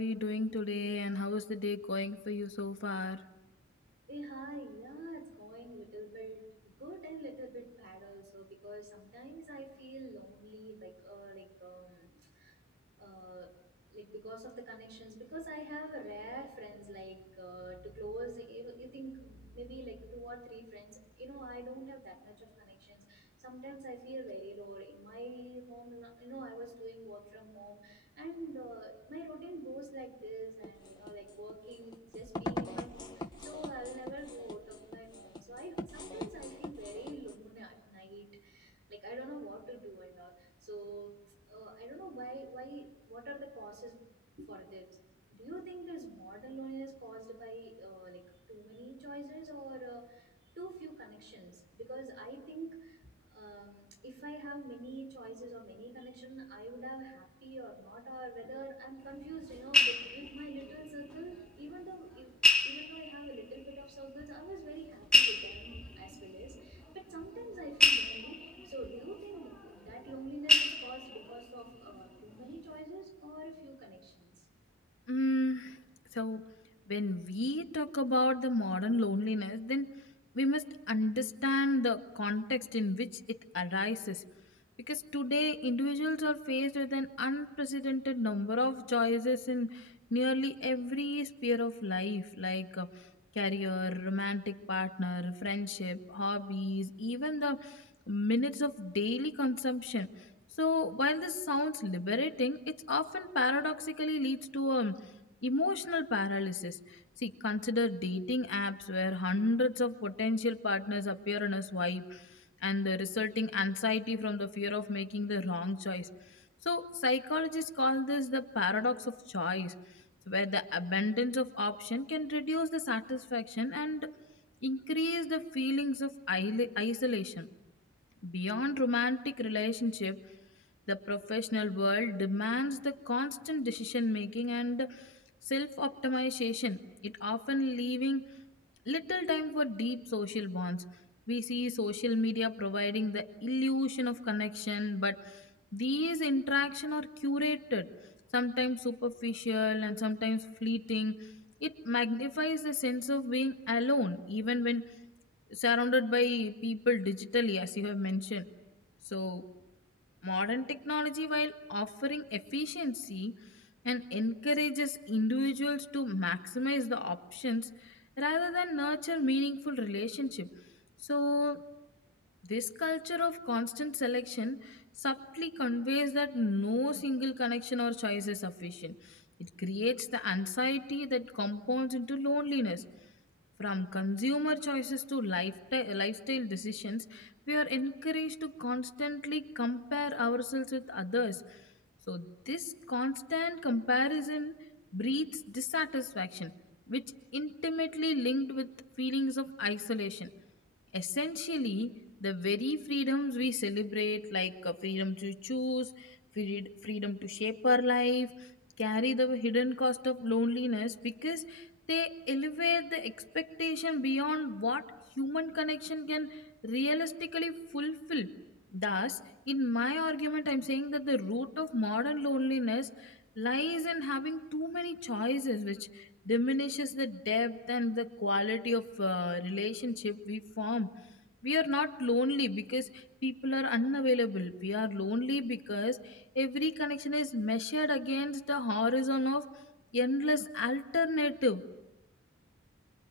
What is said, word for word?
How are you doing today and how is the day going for you so far? Hey, hi. Yeah, it's going little bit good and little bit bad also because sometimes I feel lonely, like uh, like um, uh, like because of the connections. Because I have a rare friends, like uh, to close. You you think maybe like two or three friends. You know, I don't have that much of connections. Sometimes I feel very low in my home. You know, I was doing work from home, and uh, my routine goes like this, and uh, like working, just being in my home, so I'll never go out of my home. So I sometimes I feel very alone at night, like I don't know what to do and all. So uh, I don't know why why what are the causes for this. Do you think is modern loneliness caused by uh, like too many choices or uh, too few connections? Because I think um, if I have many choices or many connection, I would have happy or not, or whether I'm confused, you know, with, with my little circle. Even though if, even though I have a little bit of circles, I was very happy with them as well as. But sometimes I feel lonely. So do you think that loneliness is caused because of uh, too many choices or a few connections? Mm, so, when we talk about the modern loneliness, then we must understand the context in which it arises. Because today, individuals are faced with an unprecedented number of choices in nearly every sphere of life, like uh, career, romantic partner, friendship, hobbies, even the minutes of daily consumption. So, while this sounds liberating, it often paradoxically leads to um, emotional paralysis. See, consider dating apps where hundreds of potential partners appear on a swipe and the resulting anxiety from the fear of making the wrong choice. So, psychologists call this the paradox of choice, so where the abundance of option can reduce the satisfaction and increase the feelings of isol- isolation. Beyond romantic relationship, the professional world demands the constant decision making and self optimization. It often leaving little time for deep social bonds. We see social media providing the illusion of connection, but these interactions are curated, sometimes superficial and sometimes fleeting. It magnifies the sense of being alone, even when surrounded by people digitally, as you have mentioned. So, modern technology, while offering efficiency and encourages individuals to maximize the options rather than nurture meaningful relationship. So, this culture of constant selection subtly conveys that no single connection or choice is sufficient. It creates the anxiety that compounds into loneliness. From consumer choices to lifestyle, lifestyle decisions, we are encouraged to constantly compare ourselves with others. So, this constant comparison breeds dissatisfaction, which intimately linked with feelings of isolation. Essentially, the very freedoms we celebrate, like a freedom to choose, free- freedom to shape our life, carry the hidden cost of loneliness because they elevate the expectation beyond what human connection can realistically fulfill. Thus, in my argument, I'm saying that the root of modern loneliness lies in having too many choices, which diminishes the depth and the quality of uh, relationship we form. We are not lonely because people are unavailable. We are lonely because every connection is measured against the horizon of endless alternative.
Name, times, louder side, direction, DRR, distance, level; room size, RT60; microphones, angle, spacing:
voice 1, 0.0-3.2 75.1-75.8 76.1-76.4 76.9-79.9 80.3-84.2 84.9-92.9 93.4-100.1 100.6-102.6 102.9-105.0 105.4-106.8 107.2-112.2 112.6-116.1 116.7-119.7 120.3-124.1 124.6-127.5 128.2-130.2 130.9-135.1 135.5-138.2 138.9-140.8 141.3-145.4 145.7-147.9 148.3-151.2 151.6-154.8 155.5-158.4 159.1-159.4 160.2-163.3 163.8-170.5 171.1-171.6 172.4-182.8 183.6-191.4 192.1-194.5 194.9-196.5 196.9-197.0 197.3-198.7 199.0-200.3 200.9-201.9 202.2-208.5 208.8-214.9 215.2-218.3 218.7-219.2 219.5-230.9 231.4-239.5 239.9-241.7, left 2 dB, 75° left, 5 dB, 1.9 m, -32 dB
voice 2, 4.1-12.1 12.4-12.5 13.0-13.5 13.9-41.1 41.5-44.0 44.4-44.9 45.3-48.2 48.5-50.3 50.6-53.0 53.3-62.3 62.6-74.3, right 1 dB, 55° right, 7 dB, 5.1 m, -46 dB
sound 1, 30.6-37.4, left 1 dB, 20° left, 1.6 m, -43 dB
sound 2, 59.0-61.4 61.6-61.7 62.4-63.4 64.2-64.3 65.0-70.2 70.5-71.4 71.9-72.2 72.4-72.6, left 2 dB, 5° left, 2.8 m, -30 dB
28.0 x 23.5 x 9.2 m, 0.88 s
head